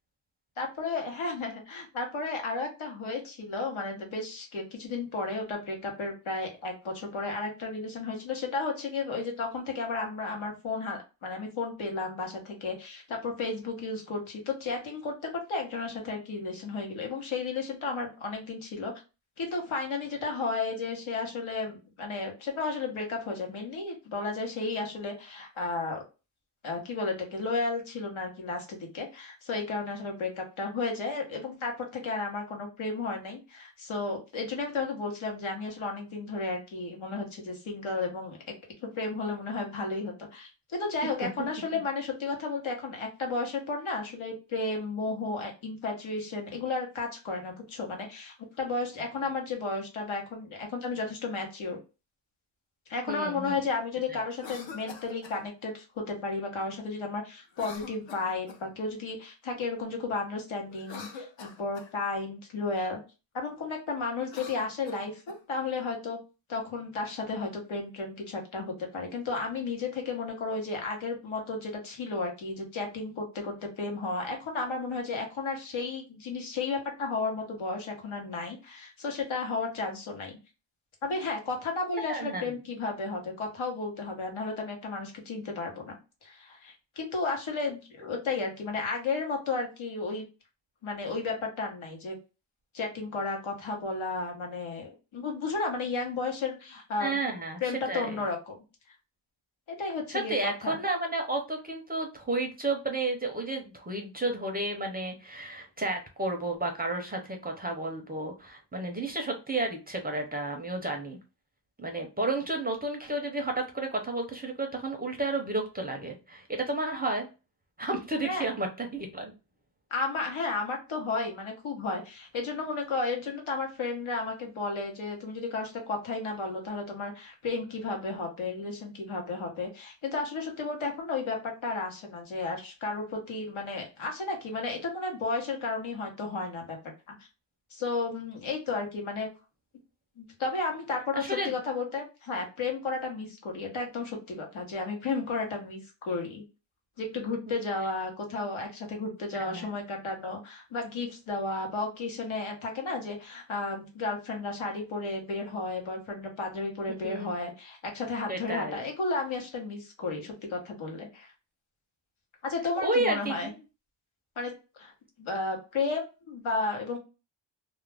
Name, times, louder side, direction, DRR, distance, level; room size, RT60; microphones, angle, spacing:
voice 1, 0.6-18.9 19.4-26.0 26.6-38.4 38.8-51.8 52.9-63.0 63.3-66.2 66.5-80.4 81.0-86.0 86.2-90.3 90.8-92.2 92.7-97.1 97.6-98.6 99.8-100.8 118.2-118.4 119.9-136.8 137.1-137.2 137.7-139.3 140.2-146.4 147.0-161.3 162.4-163.5 164.4-164.5 164.8-164.9 165.2-167.0, left 3 dB, 85° left, 1 dB, 1.0 m, -33 dB
voice 2, 53.1-53.6 54.1-54.2 82.1-82.5 97.0-97.6 97.9-98.2 100.1-111.2 111.8-117.3 117.8-119.3 141.1-141.5 147.5-147.6 149.5-149.7 157.0-157.3 158.3-158.8 162.8-163.3, right 2 dB, 20° right, 3 dB, 0.4 m, -32 dB
Cough, 54.3-55.4 57.5-58.8 60.7-61.9 64.2-65.4, left 5 dB, 70° left, 0.7 m, -45 dB
2.4 x 2.0 x 3.2 m, 0.30 s
wide cardioid pair, 145°, 47 cm